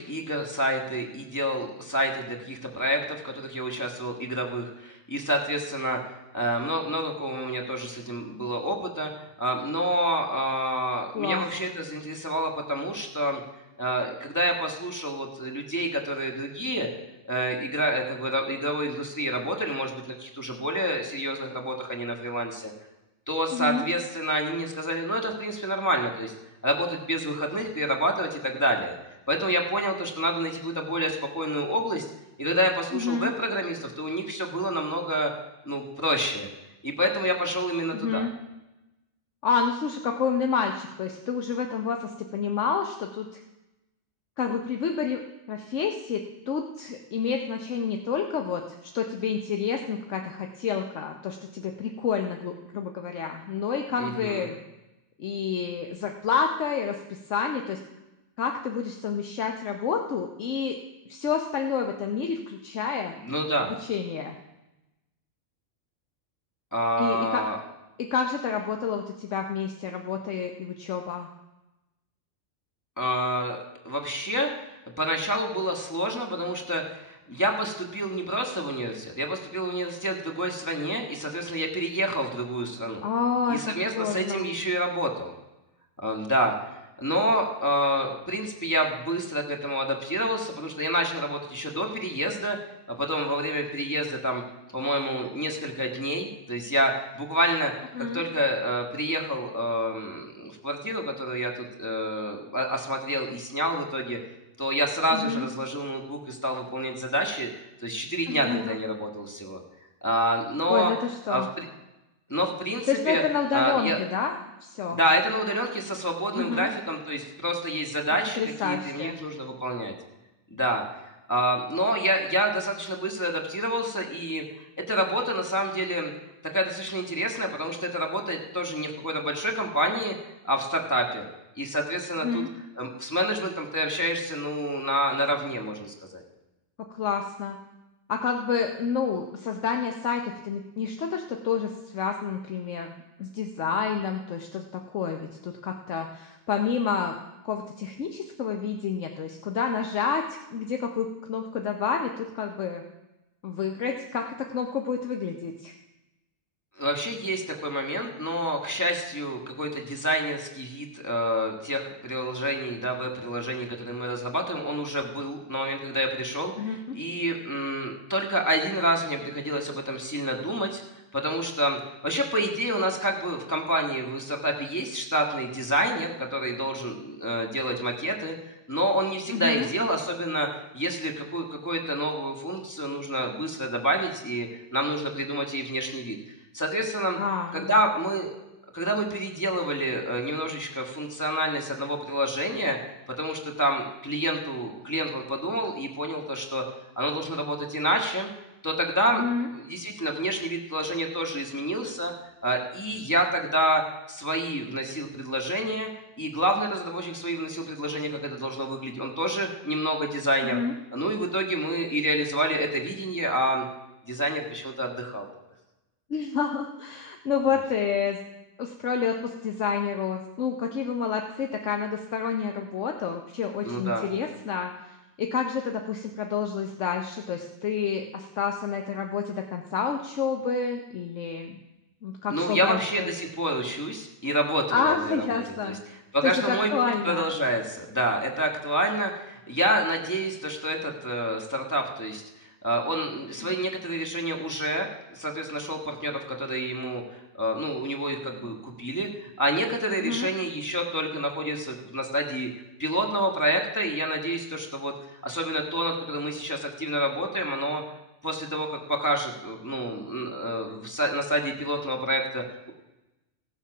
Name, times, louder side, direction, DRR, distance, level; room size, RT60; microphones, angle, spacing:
voice 1, 0.0-9.1 9.4-13.4 13.8-16.9 17.3-22.7 23.3-26.3 26.6-29.0 29.3-32.0 32.4-35.3 35.6-36.5 36.8-38.2 54.0-54.5 63.2-63.7 66.7-67.6 73.0-73.6 73.8-83.1 83.5-85.3 86.0-86.5 87.0-92.6 92.9-94.4 94.7-97.7 98.0-104.2 104.6-107.5 107.8-109.6 110.0-110.9 111.3-111.7 112.3-113.2 113.5-114.0 114.9-119.9 120.5-120.8 121.3-126.1 126.5-130.1 130.4-131.2 131.6-132.4 132.8-136.2 156.8-170.8 171.1-178.3 178.7-186.2 186.5-187.2 187.5-188.3 188.7-192.8 193.2-196.6 197.0-198.3 198.6-199.2 199.5-202.1 202.4-203.8 204.1-205.9 206.2-210.6 210.9-213.6 214.1-215.3 223.6-224.1 232.3-235.7 236.1-242.2 242.6-252.5 252.8-257.8 258.2-262.7, equal, 15° left, 2 dB, 1.4 m, -28 dB
voice 2, 23.5-23.8 32.9-33.3 37.9-38.3 39.4-43.4 44.4-45.2 45.5-54.6 55.2-57.8 58.4-60.8 61.1-63.2 63.7-64.4 67.0-67.4 68.0-71.3 83.0-84.5 97.9-98.2 105.1-105.5 108.3-108.8 110.7-111.5 112.9-114.3 114.6-115.0 116.3-116.7 118.3-119.2 132.2-132.5 136.9-137.6 138.1-142.9 143.2-147.2 147.4-150.2 150.5-152.8 153.4-155.7 166.6-167.0 179.3-179.7 187.2-187.8 199.1-199.5 210.5-210.7 216.1-218.2 218.6-231.6 232.0-233.1 234.7-235.8 236.2-237.3 243.4-243.5 250.0-250.3, left 6 dB, 75° left, 5 dB, 1.1 m, -29 dB
15.5 x 7.2 x 5.9 m, 0.97 s
omnidirectional pair, 1.3 m